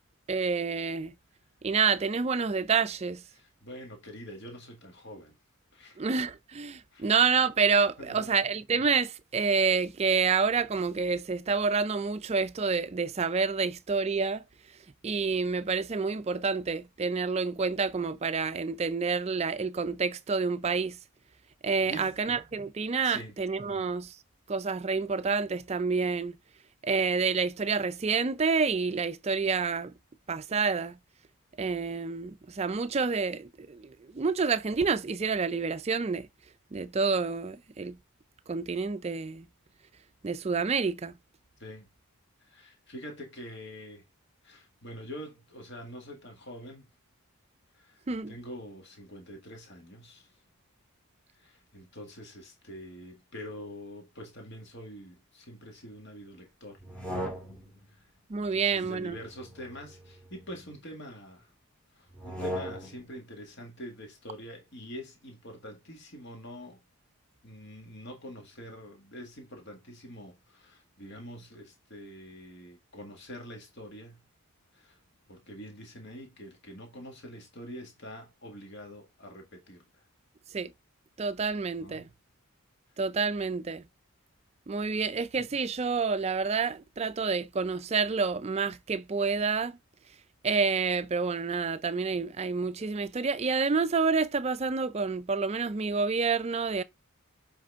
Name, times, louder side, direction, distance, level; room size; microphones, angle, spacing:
voice 1, 0.3-1.1 1.6-3.2 6.0-14.4 15.0-21.0 21.6-24.2 24.5-26.4 26.8-29.9 30.3-31.0 31.6-36.3 36.7-38.0 38.5-39.5 40.2-41.1 48.1-48.3 58.3-59.2 80.5-80.7 81.2-82.1 83.0-83.8 84.7-89.8 90.4-96.8, right 5 dB, 30° right, 0.4 m, -28 dB
voice 2, 3.3-5.3 5.7-6.0 6.9-7.1 8.0-8.3 21.8-22.2 23.0-23.3 41.6-41.9 42.4-44.0 44.4-46.9 47.7-50.3 51.3-56.8 57.9-58.0 58.5-61.5 62.0-66.8 67.4-74.2 74.7-75.0 75.3-80.0 81.8-82.1, equal, 50° left, 1.8 m, -45 dB
sound 1, 56.8-57.9 59.1-60.8 62.1-63.1, equal, 5° left, 1.7 m, -39 dB
7.7 x 5.1 x 3.5 m
head